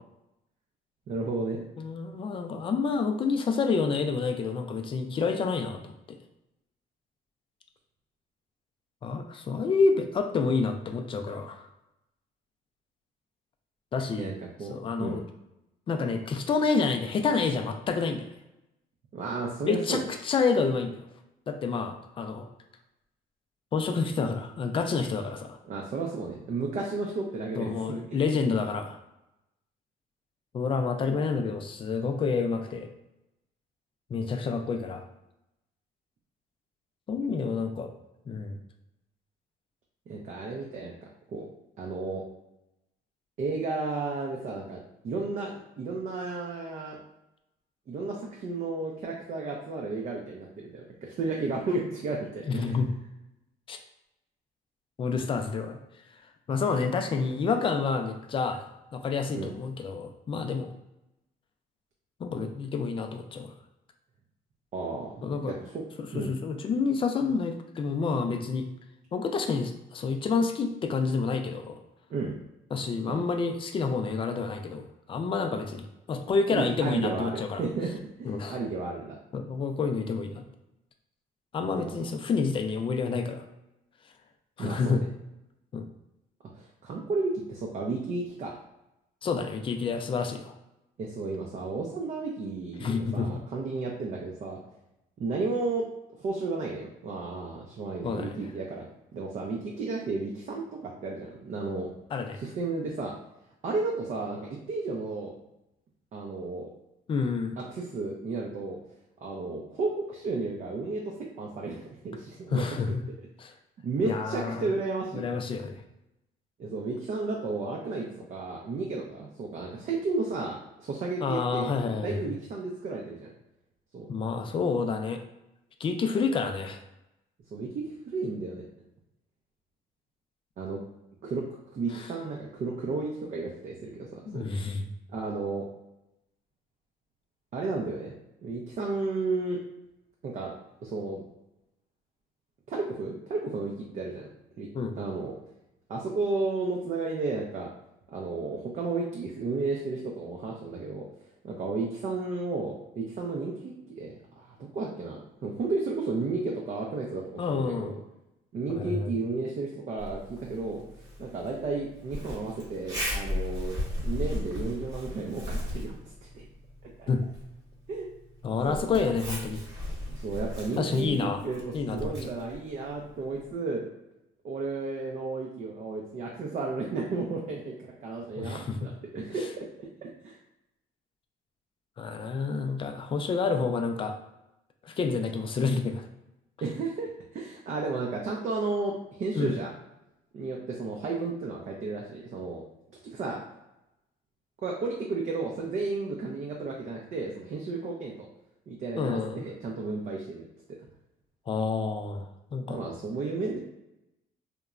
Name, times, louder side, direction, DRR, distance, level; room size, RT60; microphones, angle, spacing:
voice 1, 1.1-1.6 14.2-14.3 14.6-14.7 15.0-15.2 19.1-20.0 25.7-28.4 40.1-40.9 41.3-41.5 41.8-42.2 43.4-45.5 45.8-47.0 47.9-52.8 59.3-59.5 64.7-65.8 66.1-66.3 72.1-72.3 73.1-73.2 76.5-77.9 78.2-79.2 81.6-81.7 82.0-82.1 84.6-85.1 86.5-88.5 91.0-94.6 95.2-95.9 96.2-98.8 99.1-101.9 102.3-103.1 103.6-105.3 106.1-106.7 107.6-108.8 109.2-112.8 113.8-115.2 116.6-121.7 122.0-123.3 123.9-124.1 127.5-128.6 130.6-130.8 131.2-131.5 131.7-134.5 135.1-135.7 137.5-138.1 138.4-139.6 140.2-140.5 140.8-141.2 142.7-144.3 144.6-144.7 145.0-145.3 145.9-147.7 148.1-151.0 151.4-158.0 158.5-163.8 164.0-166.0 166.3-166.4 167.0-167.1 167.9-168.1 168.7-168.8 170.1-173.8 174.4-177.7 178.0-180.3 186.6-189.7 190.3-192.6 193.0-193.4 194.6-198.3 198.7-200.5 202.7-203.6, right 3 dB, 45° right, -2 dB, 0.4 m, -33 dB
voice 2, 1.8-6.2 9.0-11.7 13.9-14.3 14.7-15.2 15.9-18.2 19.6-21.0 21.5-22.5 23.7-25.6 27.6-29.0 30.5-32.9 34.1-35.1 37.1-37.9 38.3-38.6 52.5-52.9 53.7-53.8 55.0-55.8 56.5-60.7 62.2-63.5 65.2-65.5 66.1-68.7 69.1-71.8 72.7-77.6 78.2-78.6 79.3-80.4 81.5-83.4 84.6-85.0 85.7-85.8 89.2-90.5 92.8-93.4 98.0-98.4 102.1-102.4 107.1-107.6 112.5-113.0 113.4-113.5 114.0-114.7 115.1-115.8 121.2-122.3 124.1-125.2 125.8-126.8 131.9-132.1 134.3-134.9 144.7-145.0 157.4-157.9 158.7-159.1 167.1-167.2 168.4-169.6 170.8-171.4 171.7-172.3 178.4-178.8 182.0-184.1 184.8-186.1 189.4-189.5 199.0-199.4 201.5-202.8, left 4 dB, 30° left, 5 dB, 0.3 m, -29 dB
Zipper (clothing), 160.0-173.5, left 1 dB, 20° right, 1.1 m, -37 dB
2.9 x 2.1 x 2.4 m, 0.89 s
cardioid pair, 110°, 17 cm